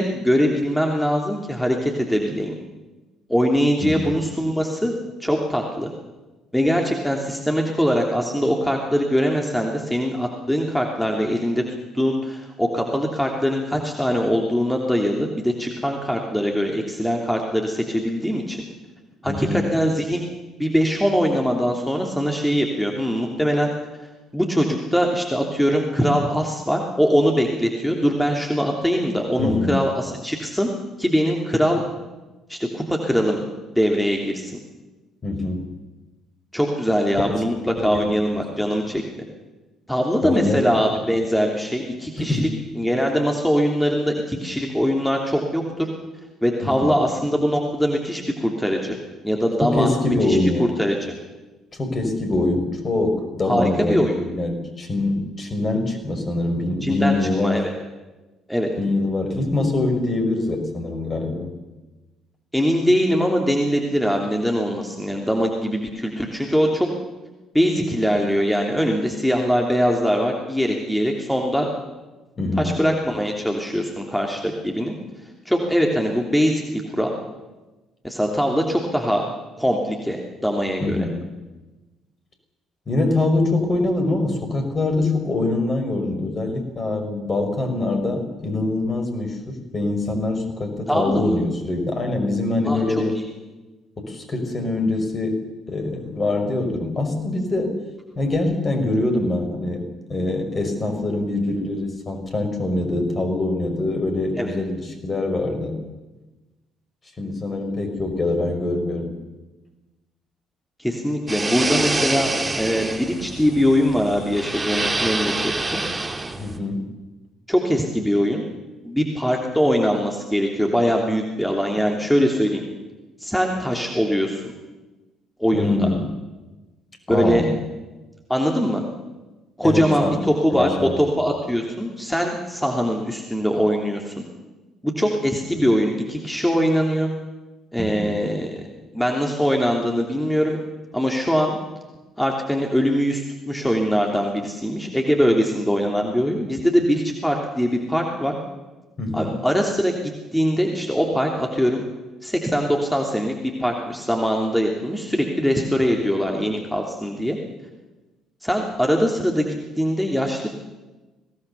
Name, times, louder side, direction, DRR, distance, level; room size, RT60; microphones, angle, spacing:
voice 1, 0.0-2.5 3.3-4.9 5.2-5.9 6.5-11.6 11.9-18.6 19.2-20.2 20.6-23.7 24.3-30.7 31.0-31.8 32.5-33.4 33.7-34.5 36.5-39.0 39.9-42.5 42.7-45.9 46.4-49.0 49.2-51.1 53.5-54.1 56.8-57.7 58.5-58.7 62.5-66.9 67.5-71.7 72.6-74.9 75.4-76.6 76.9-77.1 78.0-79.2 79.6-81.1 90.9-91.3 92.7-92.8 104.4-104.5 110.8-115.3 115.7-115.8 117.5-118.4 118.8-122.6 123.2-124.4 125.4-125.9 127.1-127.4 128.3-128.8 129.6-134.1 134.8-137.1 137.7-138.5 138.9-140.6 140.9-141.6 142.2-148.4 149.1-151.8 152.2-157.4 158.4-160.5, equal, 5° left, 1 dB, 3.1 m, -22 dB
voice 2, 3.8-4.2 19.2-19.6 29.4-29.8 35.2-35.6 37.3-37.4 37.8-38.1 40.2-40.6 42.2-42.5 46.6-46.9 49.6-50.7 51.7-57.6 58.8-61.5 72.4-72.8 80.8-81.2 82.9-93.1 94.0-95.4 95.7-97.8 98.2-105.8 107.2-109.1 116.4-116.8 125.5-126.1 127.1-127.5 129.6-130.2 130.5-131.3 137.8-138.2 149.0-149.3, left 2 dB, 30° left, 5 dB, 5.4 m, -24 dB
sound 1, 111.3-116.6, right 2 dB, 20° right, 2.8 m, -26 dB
23.0 x 18.0 x 7.0 m, 1.2 s
figure-of-eight pair, 45°, 0 cm